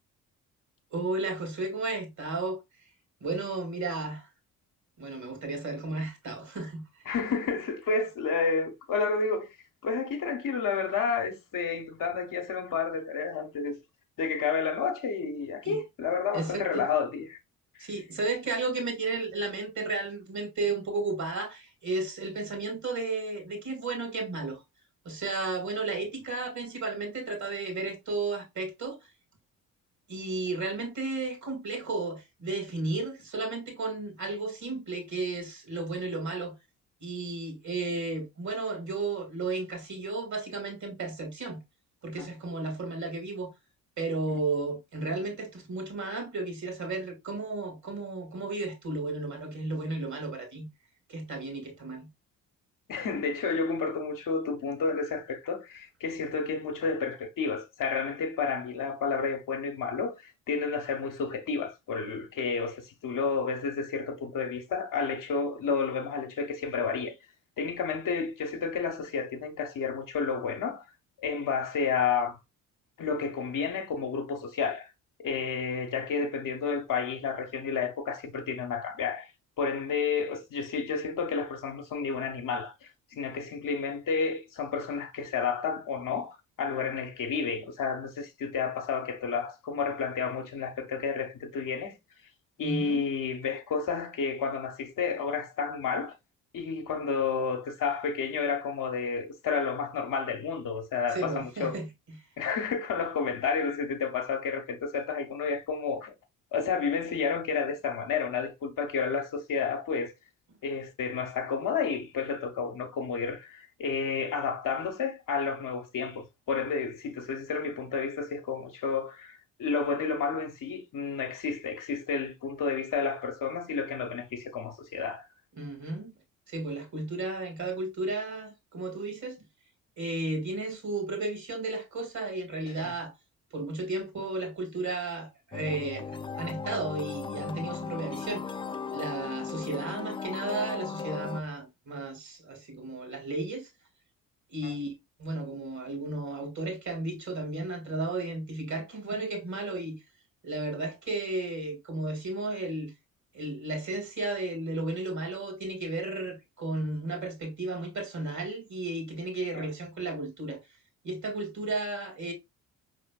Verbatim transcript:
Hola Josué, ¿cómo has estado? Bueno, mira, bueno, me gustaría saber cómo has estado. Pues, eh, hola Rodrigo. Pues aquí tranquilo, la verdad, este, intentando aquí hacer un par de tareas antes de que acabe la noche y aquí, la verdad, bastante Exacto. relajado el día. Sí, sabes que algo que me tiene la mente realmente un poco ocupada es el pensamiento de, de qué es bueno, qué es malo. O sea, bueno, la ética principalmente trata de ver estos aspectos y realmente es complejo de definir solamente con algo simple que es lo bueno y lo malo. Y eh, bueno, yo lo encasillo básicamente en percepción, porque esa es como la forma en la que vivo, pero realmente esto es mucho más amplio. Quisiera saber cómo, cómo, cómo vives tú lo bueno y lo malo, qué es lo bueno y lo malo para ti, qué está bien y qué está mal. De hecho, yo comparto mucho tu punto en ese aspecto, que siento que es mucho de perspectivas. O sea, realmente para mí la palabra de bueno y malo tienden a ser muy subjetivas, porque, o sea, si tú lo ves desde cierto punto de vista, al hecho, lo, lo vemos al hecho de que siempre varía. Técnicamente, yo siento que la sociedad tiende a encasillar mucho lo bueno en base a lo que conviene como grupo social, eh, ya que dependiendo del país, la región y la época siempre tienden a cambiar. Por ende, o sea, yo, sí- yo siento que las personas no son ni buenas ni malas, sino que simplemente son personas que se adaptan o no al lugar en el que viven. O sea, no sé si tú te ha pasado que tú lo has como replanteado mucho en el aspecto que de repente tú vienes Ujú. y ves cosas que cuando naciste ahora están mal y cuando tú estabas pequeño era como de, esto era lo más normal del mundo. O sea, Sí, pasa po. mucho con los comentarios, no sé si te ha pasado que de repente sueltas alguno y es como, o sea, a mí me enseñaron que era de esta manera, una disculpa que ahora la sociedad pues este, no está cómoda y pues le toca a uno como ir eh, adaptándose a los nuevos tiempos. Por ende, si te soy sincero, mi punto de vista sí es como mucho lo bueno y lo malo en sí no existe, existe el punto de vista de las personas y lo que nos beneficia como sociedad. Ujú. Sí, pues las culturas, en cada cultura, como tú dices, eh, tiene su propia visión de las cosas y en realidad por mucho tiempo las culturas eh, han estado y, y han tenido su propia visión. La sociedad, más que nada, la sociedad más, más así como las leyes y bueno, como algunos autores que han dicho también han tratado de identificar qué es bueno y qué es malo y la verdad es que, como decimos, el, el- la esencia de, de lo bueno y lo malo tiene que ver con una perspectiva muy personal y, que tiene que ver relación con la cultura. Y esta cultura eh,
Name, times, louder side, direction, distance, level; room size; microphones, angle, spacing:
voice 1, 0.9-2.6 3.2-4.2 5.0-6.8 15.6-15.8 16.3-16.8 17.8-24.6 25.1-29.0 30.1-36.5 37.0-41.6 42.0-43.5 44.0-50.7 51.1-52.1 92.6-93.0 101.1-101.9 125.6-126.2 126.5-129.4 130.0-133.1 133.5-138.4 138.9-143.7 144.5-144.9 145.2-150.0 150.4-152.9 153.3-160.6 161.0-162.3, right 3 dB, 40° right, 1.8 m, -33 dB
voice 2, 7.0-9.5 9.8-13.8 14.2-17.4 17.8-17.9 42.2-42.3 52.9-67.1 67.6-70.8 71.2-72.4 73.0-74.9 75.2-79.3 79.6-91.9 92.6-96.1 96.5-101.8 102.4-106.1 106.5-110.1 110.6-125.3 132.8-132.9 144.6-144.7 159.5-159.6, left 5 dB, 50° left, 1.1 m, -31 dB
Far East Glitch Releases, 135.5-141.4, left 6 dB, 15° left, 0.3 m, -37 dB
4.9 x 3.3 x 2.2 m
hypercardioid pair, 45°, 42 cm